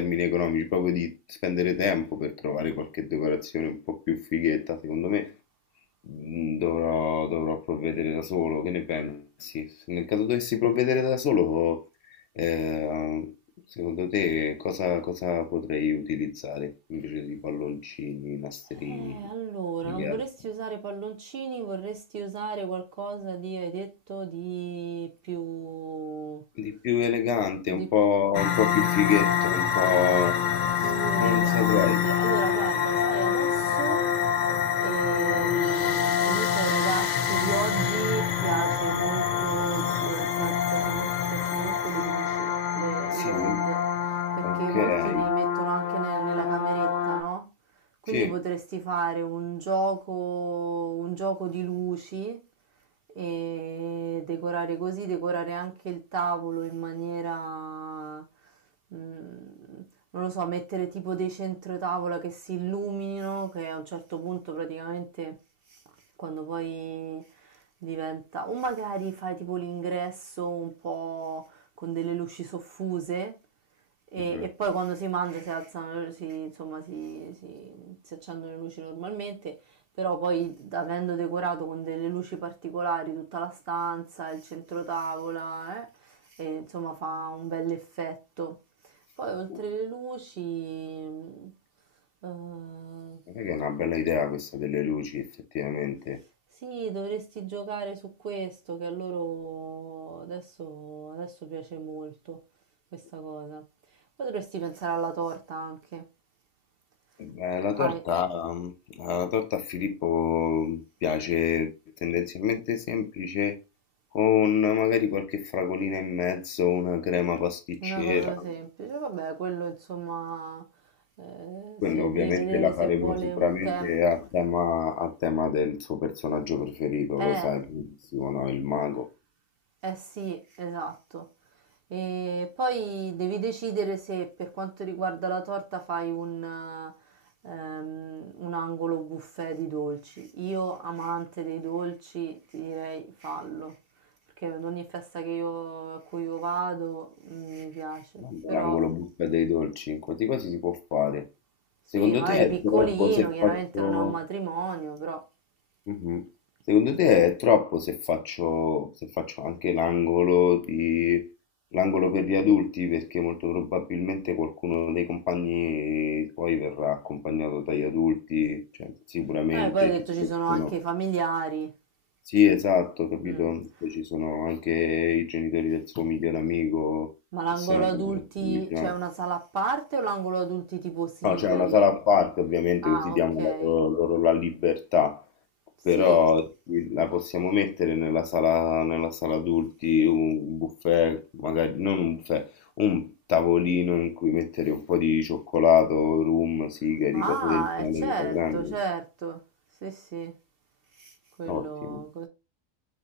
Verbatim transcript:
termini economici, proprio di spendere tempo per trovare qualche decorazione un po' più fighetta. Secondo me mm, dovrò, dovrò provvedere da solo. Che ne pensi? Se nel caso dovessi provvedere da solo, eh, secondo te cosa, cosa potrei utilizzare invece di palloncini, Eh, nastrini, allora, non biglietti? vorresti usare palloncini, vorresti usare qualcosa di, hai detto, di più... Di più elegante, un di po', un po' più fighetto, un po'... più non saprei. elegante. Allora, guarda, sai, adesso ehm, comunque ai ragazzi di oggi piace molto, eh, pa- piace molto, ci piacciono molto le luci, le, le Sì, L E D, perché ok, molti li mettono anche ne- nella cameretta, no? Quindi sì, potresti fare un gioco, un gioco di luci e decorare così, decorare anche il tavolo in maniera, mm, non lo so, mettere tipo dei centrotavola che si illuminino, che a un certo punto praticamente quando poi diventa, o magari fai tipo l'ingresso un po' con delle luci soffuse e, e mhm, poi quando si mangia si alzano, si, insomma si, si, si accendono le luci normalmente, però poi avendo decorato con delle luci particolari tutta la stanza, il centro tavola, eh, e, insomma fa un bel effetto. Poi oltre le luci, eh, guarda che è una bella idea questa delle luci, effettivamente. sì, dovresti giocare su questo che a loro adesso, adesso piace molto questa cosa. Poi dovresti pensare alla torta anche. Beh, la Hai, torta, la torta a Filippo piace tendenzialmente semplice, con magari qualche fragolina in mezzo, una crema una cosa pasticcera. semplice, vabbè, quello insomma, eh, Quello se ovviamente la vede se faremo vuole un sicuramente tempo. a tema, a tema del suo personaggio preferito, lo Eh, sai benissimo, no? Il mago. eh sì, esatto. E poi devi decidere se per quanto riguarda la torta fai un, ehm, un angolo buffet di dolci. Io, amante dei dolci, ti direi fallo, perché ad ogni festa che io, a cui io vado mm, mi piace. Però L'angolo buffet dei dolci, quasi quasi si può fare. sì, Secondo te magari è troppo piccolino, se chiaramente non è un faccio... matrimonio, però Mhm. Secondo te è troppo se faccio, se faccio anche l'angolo di, l'angolo per gli adulti? Perché molto probabilmente qualcuno dei compagni poi verrà accompagnato dagli adulti, cioè eh, poi hai sicuramente detto ci sono anche i qualcuno. familiari. Sì, esatto, Mm. capito? Poi ci sono anche i genitori del suo migliore amico Ma che l'angolo saranno adulti c'è lì. una sala a parte o l'angolo adulti tipo No, c'è una sala single? a parte, ovviamente così Ah, ok. diamo loro, loro la libertà, Sì, però sì, la possiamo mettere nella sala, nella sala adulti, un buffet, magari non un buffet, un tavolino in cui mettere un po' di cioccolato, rum, sigari, cose del ah, eh, genere, certo, comprende? certo. Sì, sì, Ottimo. quello,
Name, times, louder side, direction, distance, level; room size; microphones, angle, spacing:
voice 1, 0.0-5.3 6.1-11.8 12.4-13.3 13.8-19.2 19.8-20.2 26.6-30.4 31.2-32.0 43.2-43.6 44.4-45.3 48.1-48.3 74.3-74.5 89.5-89.6 93.3-95.3 95.5-96.2 107.2-108.7 109.0-111.7 112.0-113.6 114.1-118.4 121.8-127.8 128.1-129.1 148.2-151.2 151.9-154.1 155.9-156.3 156.7-158.9 159.2-161.3 161.7-169.9 170.5-170.7 172.3-177.1 177.6-177.9 178.4-178.9 181.2-185.2 185.8-192.5 192.8-198.7 201.5-202.0, left 8 dB, 65° left, 0.8 m, -26 dB
voice 2, 18.7-26.4 27.7-27.9 29.9-30.3 30.8-34.0 34.8-47.5 48.1-52.4 53.2-58.3 58.9-59.8 60.1-65.4 65.7-65.8 66.2-73.3 74.1-79.5 80.0-88.6 89.2-91.5 92.2-93.2 96.6-102.4 102.9-103.6 104.2-106.0 107.7-108.0 117.8-120.6 121.2-123.9 127.2-127.5 129.8-131.3 131.9-136.9 137.4-143.7 144.4-148.8 152.0-155.2 169.5-171.7 173.2-173.5 177.3-181.9 182.8-183.8 186.0-186.3 197.1-199.4 199.8-200.3 201.0-202.3, right 6 dB, 60° right, 0.7 m, -32 dB
sound 1, 28.3-47.2, left 8 dB, 85° left, 0.4 m, -26 dB
6.1 x 2.7 x 2.8 m
omnidirectional pair, 1.3 m